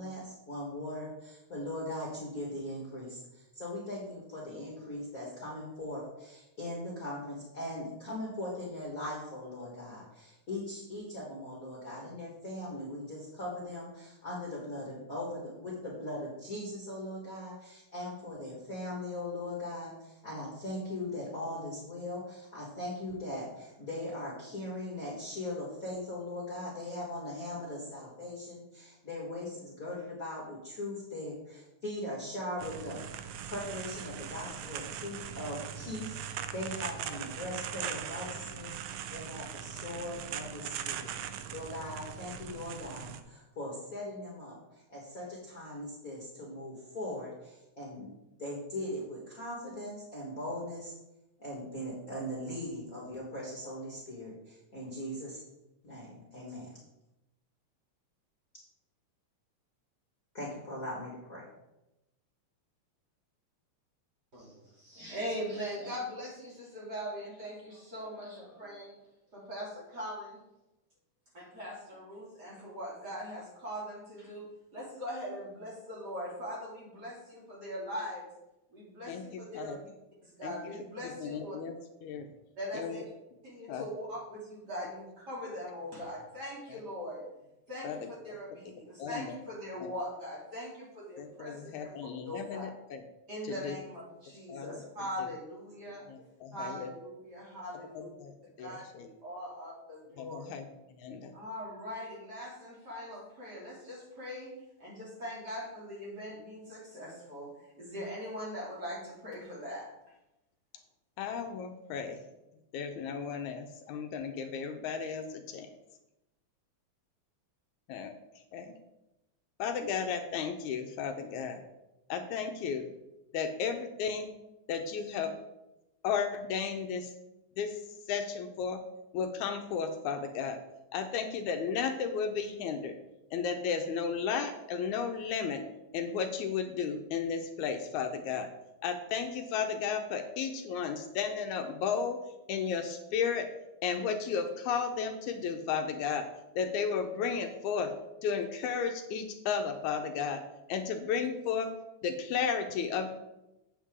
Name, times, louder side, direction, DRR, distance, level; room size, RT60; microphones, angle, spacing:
voice 1, 0.0-38.8 39.1-41.1 41.5-48.1 48.4-50.9 51.4-55.4 55.8-56.8 60.3-61.4, left 1 dB, 35° left, -4 dB, 1.6 m, -40 dB
sound 1, 32.6-43.2, right 9 dB, 85° right, 1.5 m, -40 dB
voice 2, 64.3-68.9 69.3-70.4 71.3-74.4 74.7-78.3 78.7-79.9 80.2-81.6 82.6-83.1 83.4-87.2 87.7-91.9 92.2-92.7 93.3-97.9 98.6-100.5 101.3-104.5 104.8-107.5 107.8-109.9, equal, 35° right, -6 dB, 3.0 m, -41 dB
voice 3, 79.1-79.8 80.4-80.5 81.0-81.7 82.0-82.3 82.7-83.0 83.7-83.8 87.8-88.0 89.0-89.3 89.8-89.9 91.2-93.0 93.4-93.8 94.5-94.8 96.1-96.8 98.2-98.3 98.6-99.1 100.2-100.7 101.0-101.3 111.2-112.2 112.7-115.7 117.9-118.1 118.5-118.7 119.6-121.6 122.1-122.9 123.3-124.3 124.7-125.3 126.0-127.1 127.6-127.8 128.1-128.8 129.1-130.6 130.9-133.0 133.3-135.6 135.9-138.5 138.8-142.2 142.5-143.5 143.8-146.3 146.6-147.9 148.2-150.4 150.7-151.7 152.0-153.1, left 6 dB, 80° left, 6 dB, 2.0 m, -34 dB
8.6 x 7.7 x 3.7 m, 0.93 s
omnidirectional pair, 3.5 m